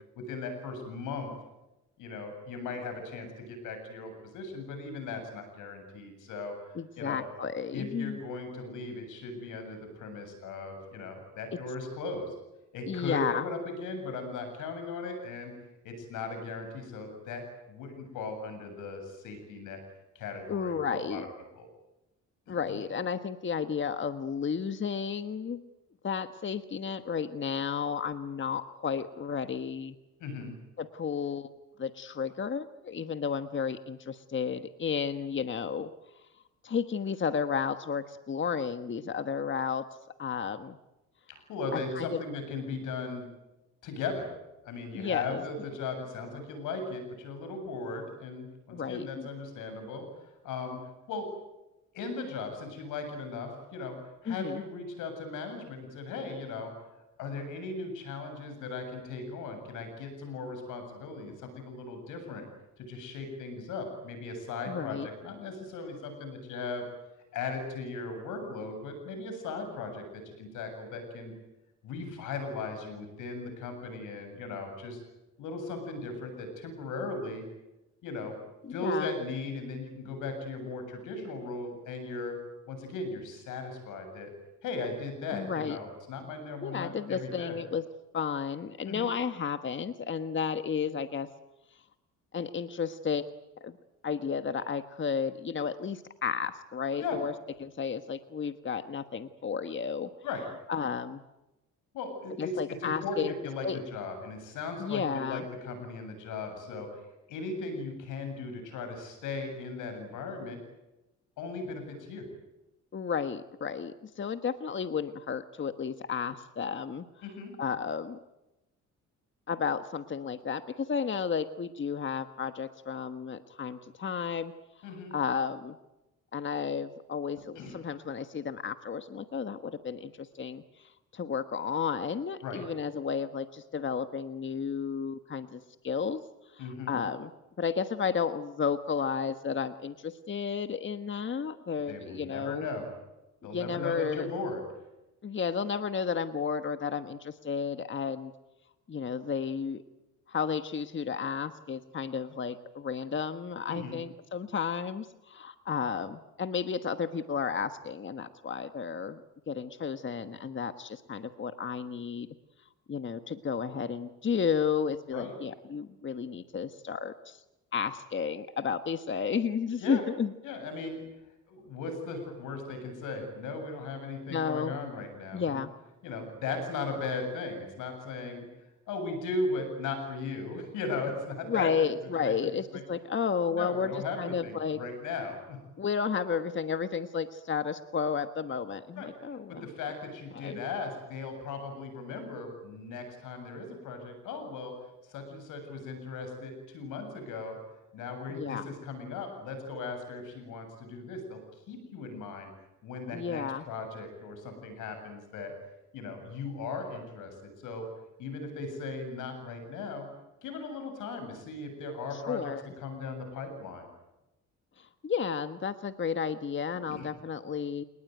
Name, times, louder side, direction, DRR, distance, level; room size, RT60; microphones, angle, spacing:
voice 1, 0.2-1.3 2.0-7.3 7.7-12.3 12.7-15.6 15.8-19.8 20.1-21.3 21.6-21.7 22.5-22.8 30.2-30.5 41.3-43.3 43.8-44.3 44.6-50.8 51.1-51.3 51.9-54.0 54.2-56.7 57.2-62.4 62.8-66.9 67.3-71.4 71.8-75.0 75.4-77.5 78.0-78.4 78.7-82.4 82.7-84.3 84.6-87.6 88.8-89.1 97.0-97.2 100.2-100.4 101.9-102.5 102.8-107.0 107.3-110.6 111.4-112.3 117.2-117.5 124.8-125.1 127.5-127.8 132.4-132.6 136.6-137.0 141.9-142.9 143.4-144.6 153.7-154.0 165.1-165.3 169.8-170.0 170.4-171.0 171.5-175.6 176.0-178.4 178.9-181.7 182.2-182.3 182.7-182.8 183.5-185.6 189.0-194.7 195.1-197.6 197.9-201.4 201.7-202.5 202.8-205.5 205.9-207.9 208.2-210.0 210.4-213.9 216.9-217.1, left 4 dB, 90° left, 7 dB, 7.9 m, -37 dB
voice 2, 6.7-8.2 12.9-13.5 20.5-21.2 22.5-25.6 26.0-30.0 30.8-31.5 31.8-35.9 36.6-39.8 40.2-40.8 41.7-42.2 44.9-45.4 48.7-49.3 54.3-54.6 64.7-65.1 78.8-79.1 85.3-85.8 86.6-87.8 88.1-91.3 92.3-93.2 93.6-93.8 94.0-97.3 97.6-100.1 100.7-101.2 102.4-103.3 103.6-103.8 104.8-105.4 112.9-117.0 117.6-118.2 119.5-124.5 125.1-125.7 126.3-136.2 136.5-137.3 137.6-142.6 143.5-144.3 145.2-148.3 148.9-149.8 150.3-162.3 162.9-167.4 167.7-170.3 174.3-174.8 175.3-175.7 181.5-184.8 185.8-189.7 190.3-190.6 198.3-198.7 203.1-203.6 212.1-212.6 214.8-217.8, left 6 dB, 40° left, 10 dB, 1.4 m, -32 dB
29.0 x 19.5 x 9.3 m, 0.98 s
cardioid pair, 90°, 30 cm